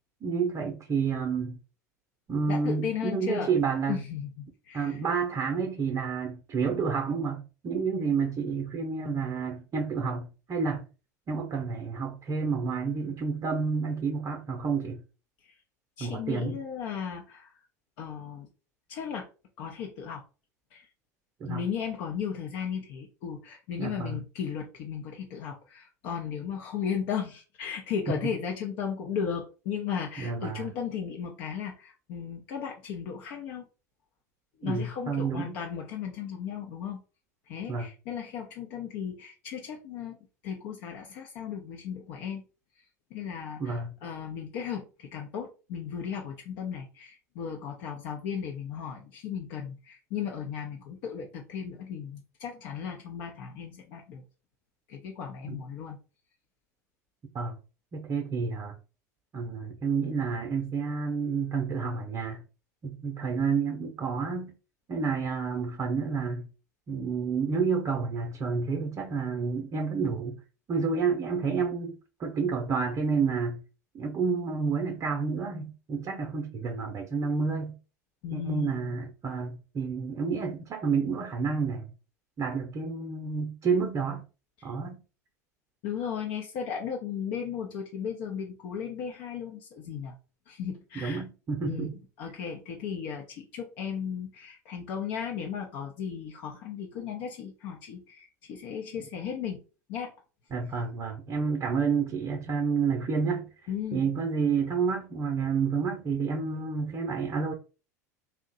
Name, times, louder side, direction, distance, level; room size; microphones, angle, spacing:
voice 1, 0.2-1.6 2.3-4.0 4.7-10.8 11.3-15.0 16.0-16.6 21.4-21.6 23.8-24.2 28.1-28.3 30.2-30.7 34.6-35.6 37.7-37.9 43.6-43.9 55.5-55.6 57.3-57.6 57.9-58.8 59.3-62.4 62.8-64.5 64.9-66.5 66.9-70.4 70.7-73.6 73.9-77.8 78.3-81.9 82.4-84.3 84.6-85.0 90.9-91.9 100.5-103.5 103.9-107.5, right 5 dB, 35° right, 0.6 m, -29 dB
voice 2, 2.5-3.5 3.9-5.0 15.4-15.5 16.0-17.5 18.0-18.5 18.9-19.3 19.6-20.2 20.7-20.9 21.5-33.7 34.6-37.0 37.5-40.1 40.4-42.4 43.1-54.2 54.9-56.0 78.2-78.9 84.6-84.7 85.8-90.1 90.5-91.2 91.7-91.9 92.2-99.6 99.9-100.1 103.7-104.1, left 7 dB, 55° left, 0.7 m, -35 dB
2.7 x 2.1 x 4.0 m
hypercardioid pair, 80°, 9 cm